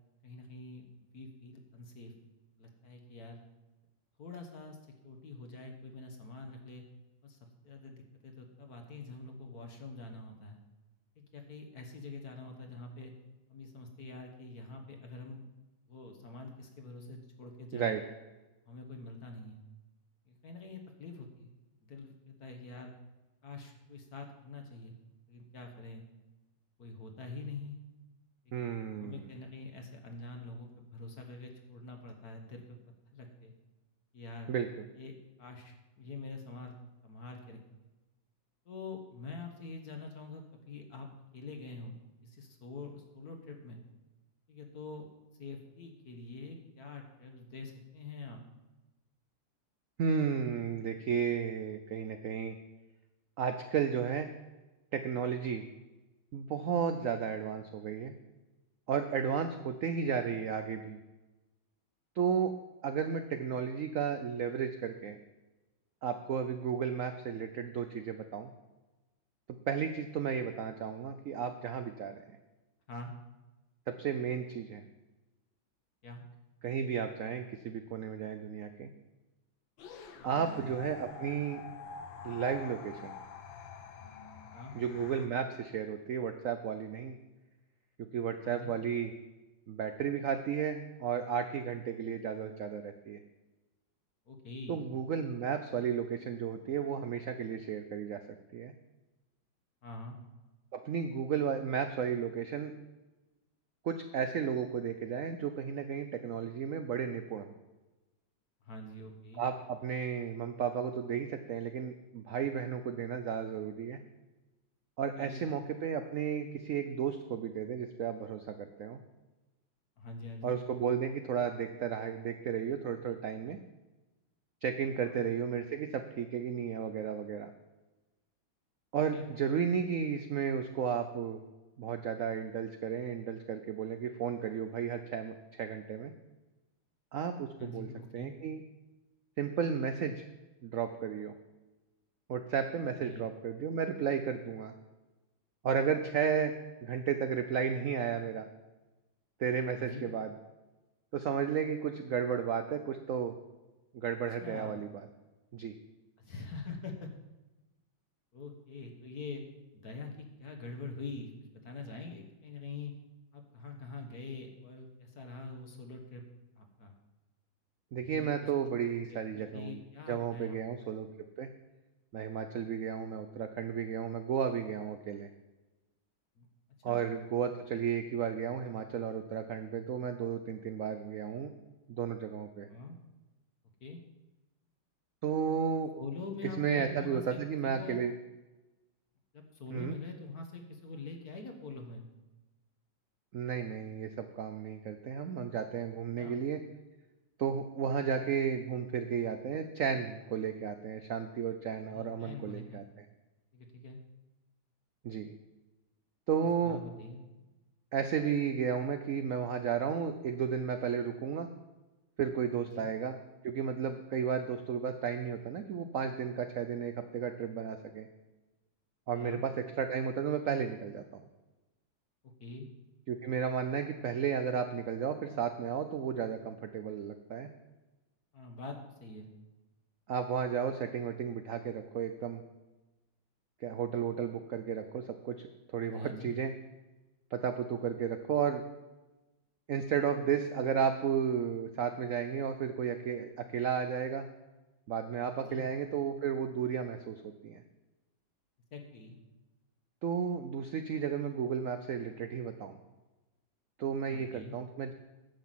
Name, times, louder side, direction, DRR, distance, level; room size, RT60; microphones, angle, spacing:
voice 1, 0.2-0.8 1.1-2.1 2.6-3.4 4.2-4.8 5.0-6.8 7.2-7.4 7.6-10.6 11.2-13.1 13.5-15.4 15.9-18.0 18.7-19.6 20.3-21.5 21.8-22.9 23.4-24.9 25.3-26.0 26.8-27.8 28.5-28.6 29.0-32.8 33.1-33.5 34.1-34.5 35.0-36.7 37.0-37.6 38.6-41.1 41.3-42.0 42.2-43.8 44.5-45.1 45.4-48.4 72.9-73.1 76.0-76.2 80.3-80.8 84.5-84.7 88.4-88.7 94.3-94.8 99.8-100.2 108.6-109.4 115.0-115.5 120.0-120.6 125.0-125.2 128.9-129.3 137.6-138.3 143.0-143.2 149.7-150.1 154.4-154.8 156.2-157.1 158.3-159.4 159.7-162.9 163.3-166.2 166.6-166.9 168.1-168.5 169.1-170.8 176.4-176.5 176.8-177.0 182.7-183.0 183.8-184.0 185.9-188.0 189.3-192.1 196.2-196.4 198.0-198.2 201.9-202.8 203.5-204.0 206.6-207.2 212.6-212.9 219.1-219.4 222.2-222.7 228.3-229.3 235.8-236.3 245.4-245.7 248.7-249.2 254.1-254.6, left 3 dB, 55° left, 4 dB, 1.7 m, -45 dB
voice 2, 28.5-29.3 34.5-34.9 50.0-52.6 53.4-54.3 54.9-55.7 56.3-58.1 58.9-61.0 62.2-62.5 62.8-65.2 66.0-68.5 69.5-72.2 73.9-74.8 76.6-78.9 80.2-81.6 82.2-83.2 84.7-87.2 88.0-89.1 89.7-93.2 94.7-98.2 98.5-98.7 100.7-102.7 103.8-107.5 109.4-114.0 115.0-119.0 120.4-123.6 124.6-127.5 128.9-131.4 131.8-136.1 137.1-137.9 138.1-138.6 139.4-140.3 140.6-141.3 142.3-144.7 145.6-146.5 146.8-148.5 149.4-150.3 151.1-153.3 153.9-155.1 155.5-155.7 167.9-169.8 170.1-171.5 172.1-175.3 176.8-181.5 181.9-182.7 185.2-185.9 186.6-188.1 189.7-190.0 193.3-196.6 197.4-202.8 205.0-205.3 206.3-206.8 207.9-211.5 212.2-213.2 213.4-218.1 219.1-221.2 223.1-227.5 230.1-232.4 233.6-236.5 237.3-238.6 239.7-244.3 244.9-247.6 250.0-252.7 253.8-254.9, right 7 dB, 80° right, 8 dB, 0.7 m, -33 dB
sound 1, 79.8-85.3, left 6 dB, 80° left, 1.6 m, -47 dB
10.5 x 5.9 x 7.5 m, 1.1 s
omnidirectional pair, 2.1 m